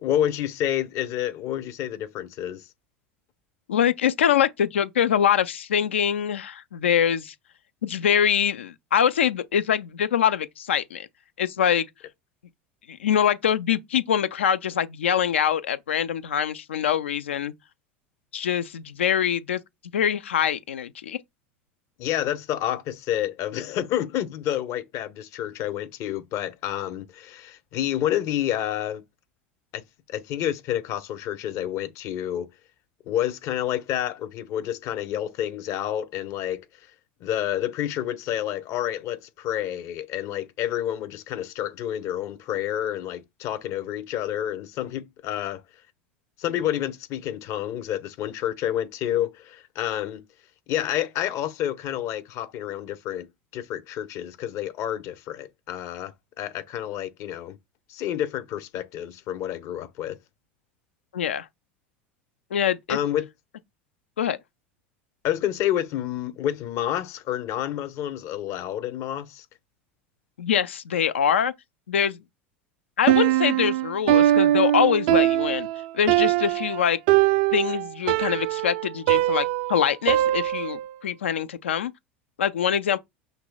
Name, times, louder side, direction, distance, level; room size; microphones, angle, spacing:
voice 1, 0.0-2.7 22.0-29.0 29.7-32.5 33.1-36.6 37.2-45.6 46.4-50.2 50.7-53.3 53.5-57.6 57.9-60.2 62.9-63.3 65.2-69.4, left 11 dB, 50° left, 0.8 m, -29 dB
voice 2, 3.7-7.3 7.8-11.1 11.4-11.9 12.9-17.5 18.3-19.6 19.9-21.2 61.1-61.5 62.5-63.0 64.2-64.4 70.4-71.5 71.9-72.2 73.0-75.7 75.9-77.0 77.5-81.9 82.4-83.0, left 8 dB, 80° left, 0.4 m, -24 dB
Piano, 73.1-80.9, right 14 dB, 60° right, 0.4 m, -22 dB
5.9 x 3.1 x 2.2 m
hypercardioid pair, 80°, 6 cm